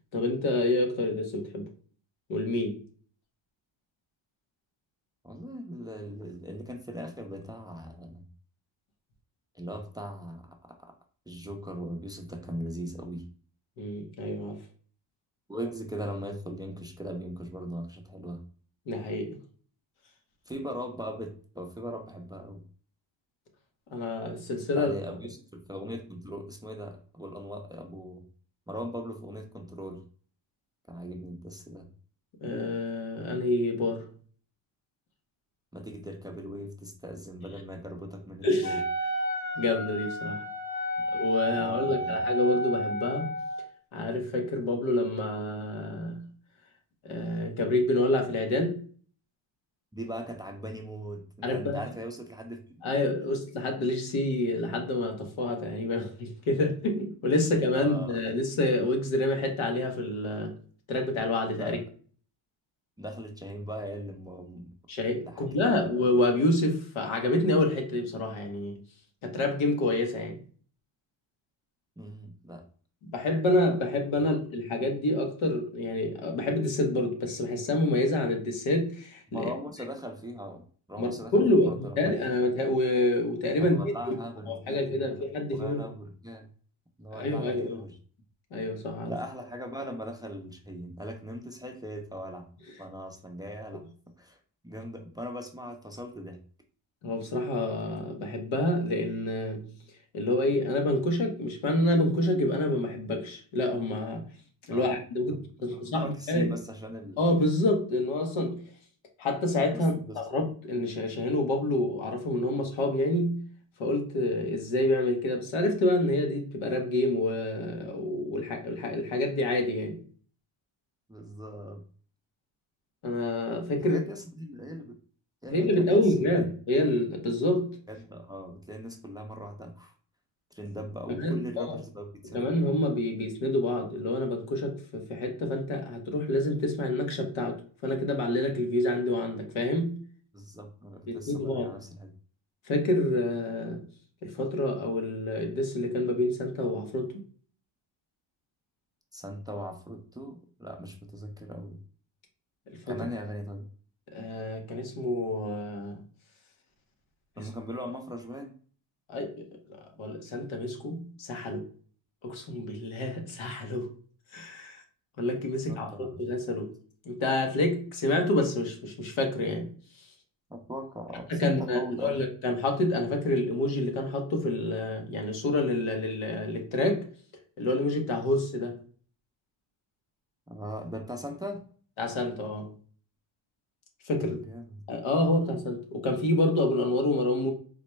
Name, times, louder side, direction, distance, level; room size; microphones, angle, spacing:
voice 1, 0.1-1.7 2.3-2.8 13.8-14.6 18.9-19.4 23.9-25.0 32.4-34.0 38.4-38.8 39.6-40.4 41.1-43.3 43.9-46.3 47.0-48.8 51.4-51.8 52.8-60.5 60.9-61.8 64.9-68.8 69.2-70.4 73.0-79.5 81.0-84.2 84.5-85.8 87.1-87.8 88.5-89.1 97.0-99.7 100.1-104.2 104.7-106.5 107.2-108.6 109.2-113.4 113.8-120.0 123.0-124.0 125.5-127.8 131.2-131.8 132.3-137.6 137.8-140.0 141.1-141.7 142.7-143.8 144.2-147.2 154.1-156.0 159.1-159.5 160.0-161.7 162.2-163.9 164.3-164.8 165.2-166.7 167.0-169.7 171.3-177.0 177.6-178.7 182.0-182.7 184.0-184.4 184.9-187.5, left 1 dB, 85° left, 1.1 m, -28 dB
voice 2, 5.2-8.2 9.5-10.6 10.8-10.9 11.3-13.2 15.5-18.4 20.5-22.6 24.8-28.2 28.7-30.0 30.9-31.9 35.7-38.8 41.6-42.2 49.9-52.8 57.8-58.1 61.6-61.8 63.0-64.7 65.3-65.8 72.0-72.6 74.3-74.4 79.3-82.1 83.6-86.5 87.0-88.0 89.1-92.5 92.8-93.8 94.2-94.4 94.6-96.4 104.7-104.9 105.3-105.4 105.7-107.2 109.7-110.2 121.1-121.8 123.8-124.9 125.4-126.4 127.9-129.9 130.5-132.6 140.3-142.1 149.1-151.8 152.9-153.7 157.4-158.5 165.7-166.3 170.5-172.1 180.5-181.6 184.2-184.8, equal, 10° right, 0.4 m, -39 dB
Wind instrument woodwind instrument, 38.6-43.7, equal, 20° left, 0.7 m, -31 dB
4.1 x 2.2 x 3.0 m
cardioid pair, 100°, 47 cm